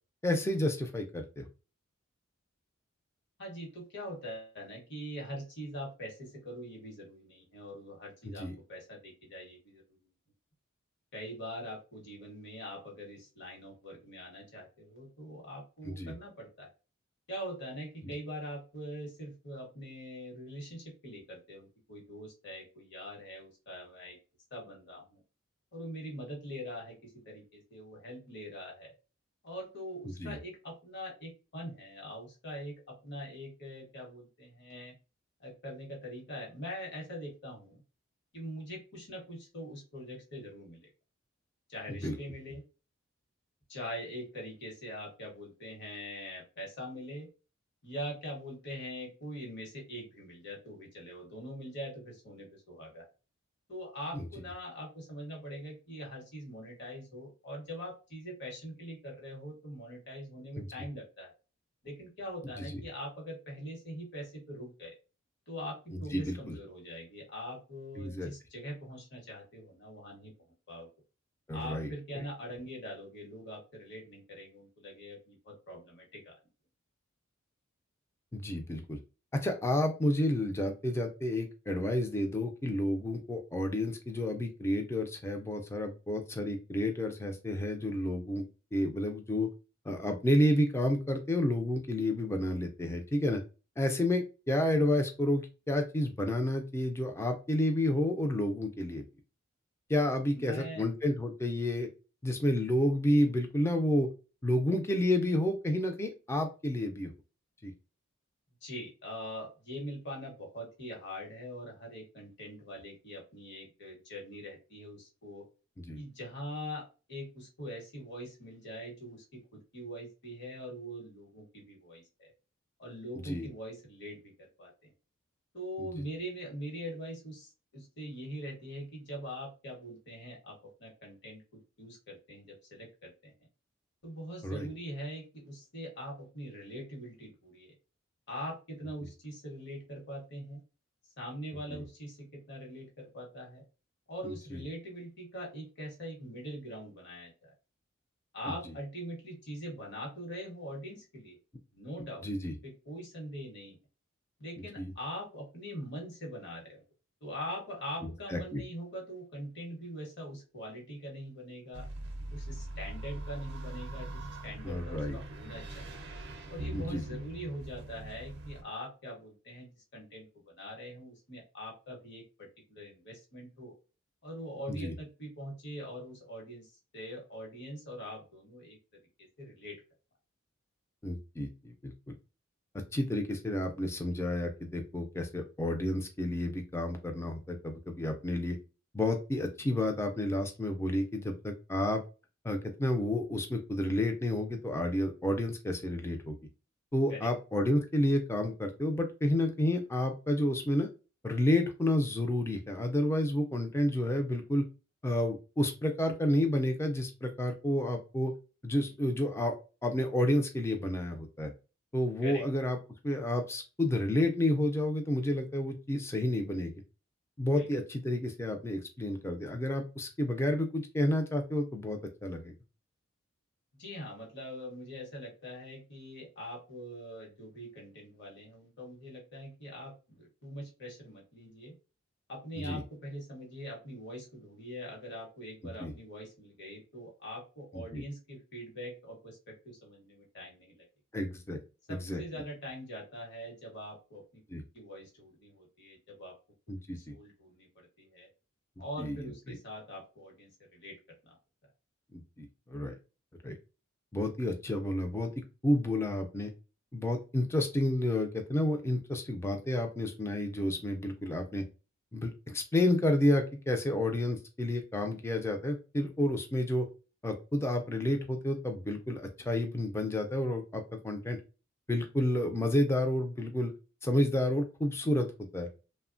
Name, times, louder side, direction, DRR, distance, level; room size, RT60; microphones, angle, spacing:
voice 1, 0.2-1.5 8.3-8.5 15.8-16.1 30.1-30.4 41.9-42.2 54.1-54.3 60.6-60.7 62.6-62.8 65.9-66.5 68.0-68.3 71.5-71.9 72.1-72.2 78.3-79.0 79.4-88.4 88.7-89.5 89.9-93.4 93.8-99.0 99.9-101.9 102.2-104.1 104.4-107.1 107.6-107.7 115.8-116.0 123.2-123.5 125.8-125.9 134.4-134.7 141.7-141.8 144.2-144.6 148.5-148.7 152.2-152.5 154.6-154.9 158.3-158.6 164.6-165.2 166.7-167.0 174.7-174.9 181.0-181.9 182.9-188.6 188.9-192.0 192.4-196.4 196.9-200.9 201.2-204.6 205.0-208.3 208.6-209.5 209.8-211.5 211.9-212.8 213.0-216.7 217.4-222.5 232.6-232.8 235.6-235.9 237.7-238.0 241.1-241.6 241.9-242.2 244.5-244.6 246.7-247.1 249.0-249.6 252.1-253.0 253.4-253.5 254.1-256.5 256.9-261.6 262.1-266.9 267.2-271.4 271.9-273.7 274.0-275.7, left 1 dB, 15° left, 4 dB, 0.3 m, -30 dB
voice 2, 3.4-10.1 11.1-16.7 17.3-24.2 24.5-25.2 25.7-28.9 29.4-34.9 35.4-37.8 38.3-40.9 41.7-42.6 43.7-47.3 47.8-53.1 53.7-61.3 61.8-65.0 65.5-70.3 70.7-70.9 71.5-76.4 100.3-100.9 108.6-115.5 116.0-122.3 122.8-124.9 125.5-133.3 134.0-137.7 138.3-140.6 141.2-143.6 144.1-147.5 148.3-151.4 151.7-152.3 152.6-153.8 154.4-156.8 157.2-161.9 162.3-165.9 166.5-173.7 174.2-178.8 179.4-179.8 197.1-197.3 212.2-212.4 217.6-217.7 223.8-231.7 232.3-240.9 241.9-244.4 244.7-246.4 246.7-248.3 248.8-251.4, equal, 55° left, -2 dB, 1.0 m, -43 dB
sound 1, 161.7-168.6, right 1 dB, 55° right, 0.5 m, -41 dB
2.9 x 2.1 x 2.4 m, 0.32 s
head